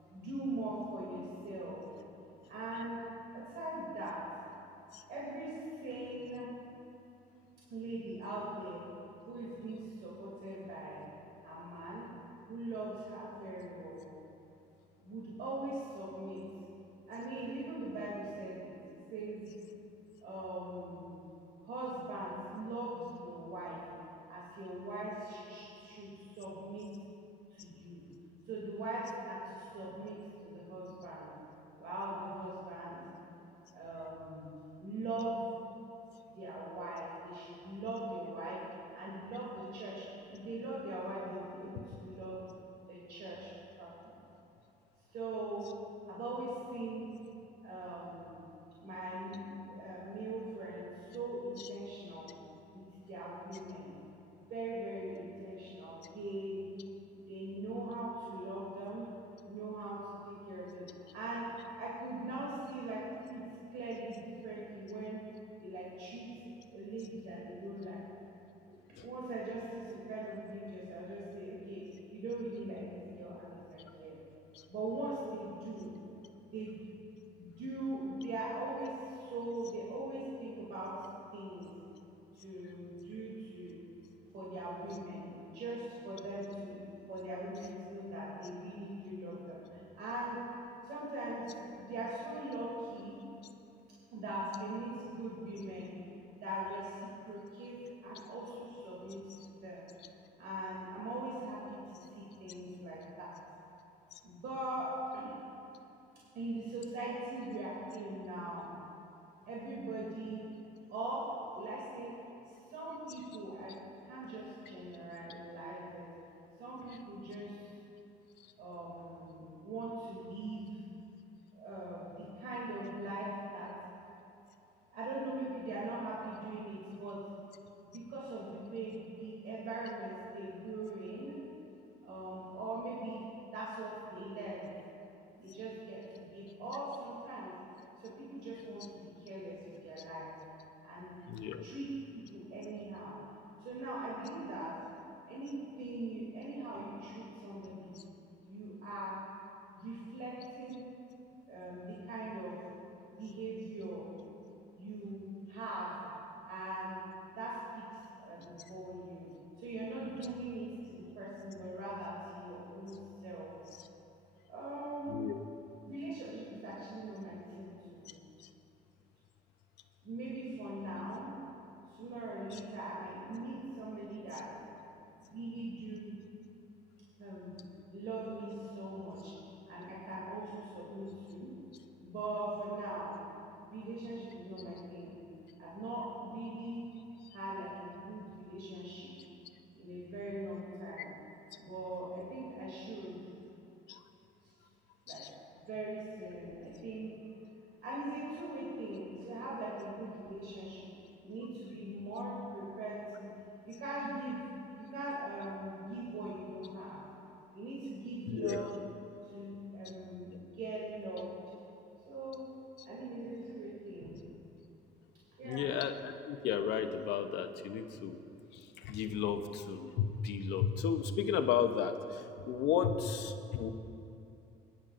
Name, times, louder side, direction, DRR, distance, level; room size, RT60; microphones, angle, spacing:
voice 1, 0.1-1.8 2.5-3.0 3.3-4.2 5.1-6.5 7.7-8.8 9.3-11.0 11.4-12.1 12.5-14.0 15.0-16.4 17.1-18.7 19.1-19.5 20.2-21.1 21.6-23.8 24.3-26.9 27.6-28.0 28.5-31.3 31.8-33.0 33.7-34.5 34.8-35.4 36.3-38.6 38.9-42.4 42.9-43.5 43.8-44.1 45.1-45.7 46.1-47.1 47.6-48.3 48.8-52.3 52.7-53.9 54.5-56.6 57.3-59.1 59.4-60.8 61.1-61.5 61.8-65.2 65.6-66.3 66.7-68.0 68.7-71.8 72.1-74.2 74.7-75.9 76.5-76.8 77.4-81.0 81.3-81.7 82.4-83.8 84.3-86.8 87.1-89.6 90.0-90.4 90.8-93.2 94.1-95.9 96.4-99.2 99.6-99.8 100.4-101.8 102.1-103.4 104.2-105.3 106.3-108.7 109.5-110.5 110.9-111.3 111.5-112.1 112.7-113.7 114.1-116.0 116.6-117.6 118.6-120.8 121.5-123.7 124.9-127.2 127.8-131.4 132.0-133.2 133.5-134.7 135.4-137.5 138.0-140.3 140.8-141.1 141.6-141.9 142.1-143.2 143.6-144.8 145.3-148.0 148.4-149.2 149.7-150.9 151.5-152.6 153.1-154.1 154.8-156.0 156.4-157.0 157.3-157.9 158.2-159.3 159.6-163.0 163.2-163.5 164.5-165.3 165.8-168.1 170.0-171.4 172.0-174.5 175.2-176.2 177.2-177.5 177.9-179.3 179.7-181.5 182.0-183.1 183.6-185.2 185.6-186.8 187.3-189.1 189.7-191.1 191.6-193.2 195.1-195.2 195.5-197.2 197.8-200.8 201.2-203.3 203.6-204.4 204.7-207.0 207.5-208.8 209.3-211.3 212.1-212.4 212.9-214.1 215.4-215.6, right 2 dB, 70° right, -6 dB, 2.7 m, -41 dB
voice 2, 141.3-141.6 165.1-165.4 172.5-172.6 193.9-194.0 195.2-195.3 208.3-208.7 215.4-218.2 218.8-223.7, left 8 dB, 85° left, 8 dB, 0.7 m, -33 dB
21.5 x 10.5 x 2.5 m, 2.8 s
cardioid pair, 110°, 17 cm